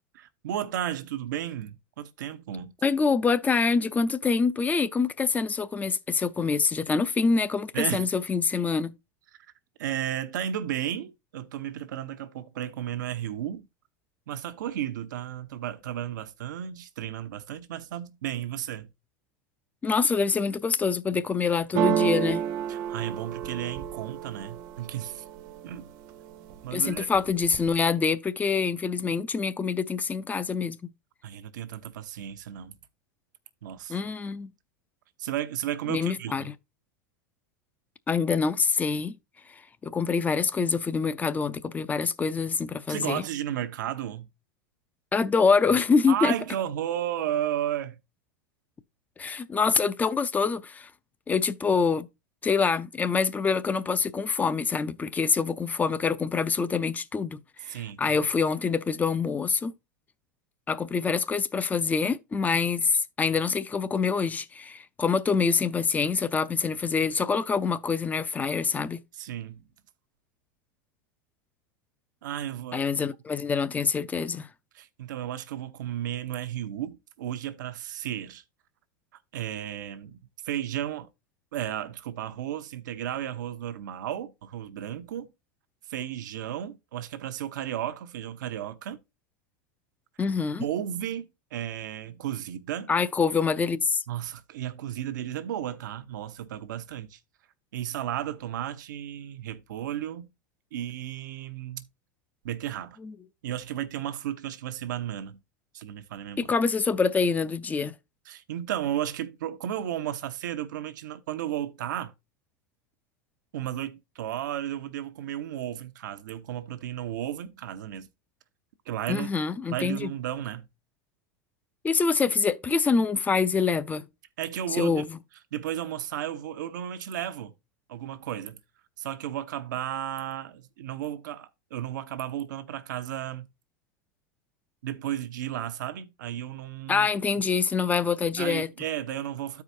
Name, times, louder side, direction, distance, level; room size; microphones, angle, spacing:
voice 1, 0.1-2.7 7.7-8.1 9.8-13.7 14.3-18.9 22.7-25.2 25.6-25.9 26.6-27.1 31.2-32.8 33.6-34.0 35.2-36.5 42.9-44.3 46.1-48.0 57.7-58.2 69.1-69.6 72.2-73.0 74.7-78.4 79.3-80.2 80.4-81.1 81.5-85.3 85.9-89.0 90.6-92.9 94.1-97.2 97.7-100.3 100.7-101.9 102.4-103.0 103.4-105.4 105.7-106.5 108.3-112.1 113.5-118.1 118.9-119.3 119.7-120.7 124.4-125.0 125.5-127.5 127.9-128.6 129.0-133.5 134.8-137.1 138.4-139.6, right 11 dB, 80° right, 0.9 m, -33 dB
voice 2, 2.8-8.9 19.8-22.4 26.7-30.8 33.9-34.5 35.9-36.5 38.1-39.1 39.8-43.2 45.1-46.3 49.2-50.9 51.3-52.1 52.4-59.7 60.7-69.0 72.7-74.5 90.2-90.6 92.9-94.0 103.0-103.1 106.4-107.9 119.1-120.1 121.8-124.1 124.7-125.2 136.9-138.7, left 5 dB, 15° left, 0.5 m, -25 dB
sound 1, 21.7-25.6 26.1-26.7 27.0-27.7, right 10 dB, 55° right, 0.9 m, -30 dB
13.0 x 4.8 x 2.6 m
supercardioid pair, 120°, 10 cm